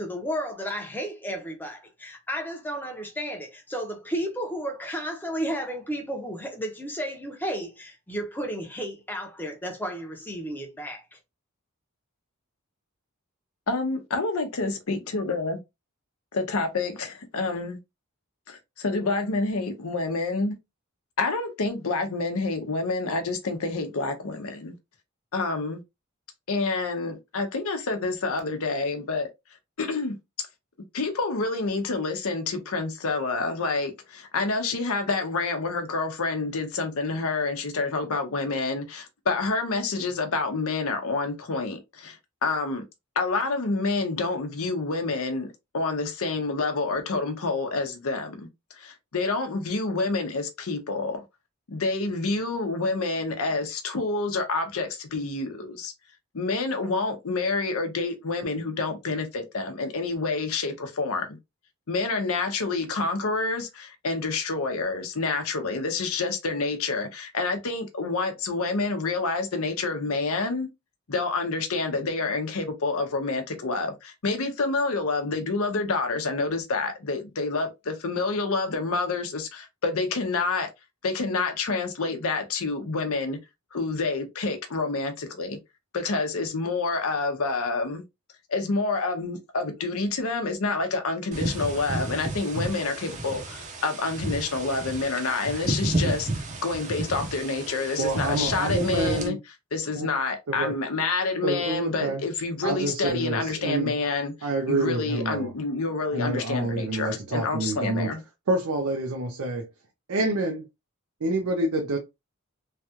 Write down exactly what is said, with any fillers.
to the world that I hate everybody. I just don't understand it. So the people who are constantly having people who that you say you hate, you're putting hate out there. That's why you're receiving it back. Um, I would like to speak to the the topic. Um, so do Black men hate women? I don't think Black men hate women. I just think they hate Black women. Um, and I think I said this the other day, but people really need to listen to Princella. Like, I know she had that rant where her girlfriend did something to her and she started talking about women, but her messages about men are on point. Um, a lot of men don't view women on the same level or totem pole as them. They don't view women as people. They view women as tools or objects to be used. Men won't marry or date women who don't benefit them in any way, shape, or form. Men are naturally conquerors and destroyers, naturally. This is just their nature. And I think once women realize the nature of man, they'll understand that they are incapable of romantic love. Maybe familial love. They do love their daughters. I noticed that. They they love the familial love, their mothers, but they cannot they cannot translate that to women who they pick romantically, because it's more of um it's more of, of a duty to them. It's not like an unconditional love. And I think women are capable of unconditional love and men are not. And this is just going based off their nature. This well, is not I'm a shot at men. This is not, I'm mad at men. But if you really study and understand man, you really, un, you'll really understand their nature. And I'll just land there. First of all, ladies, I'm going to say, and men, anybody that does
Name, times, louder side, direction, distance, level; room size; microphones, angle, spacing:
voice 1, 0.0-11.2, equal, 10° left, 0.7 m, -33 dB
voice 2, 13.7-15.6 16.3-17.8 18.5-20.6 21.2-24.7 25.3-25.8 26.5-29.3 29.8-30.5 30.9-42.8 43.2-51.2 51.7-55.9 56.3-61.4 61.9-70.7 71.1-80.7 81.0-83.4 83.7-85.6 85.9-88.0 88.5-99.3 99.7-104.3 104.7-108.2, left 3 dB, 75° left, 0.8 m, -28 dB
sound 1, 91.3-99.3, right 2 dB, 35° right, 0.7 m, -32 dB
voice 3, 98.0-99.4 100.0-100.1 100.5-100.7 101.4-102.2 102.6-103.9 104.4-105.5 106.1-108.1 108.5-109.6 110.1-110.6 111.2-112.0, right 2 dB, 85° right, 0.6 m, -27 dB
3.3 x 2.3 x 2.8 m
head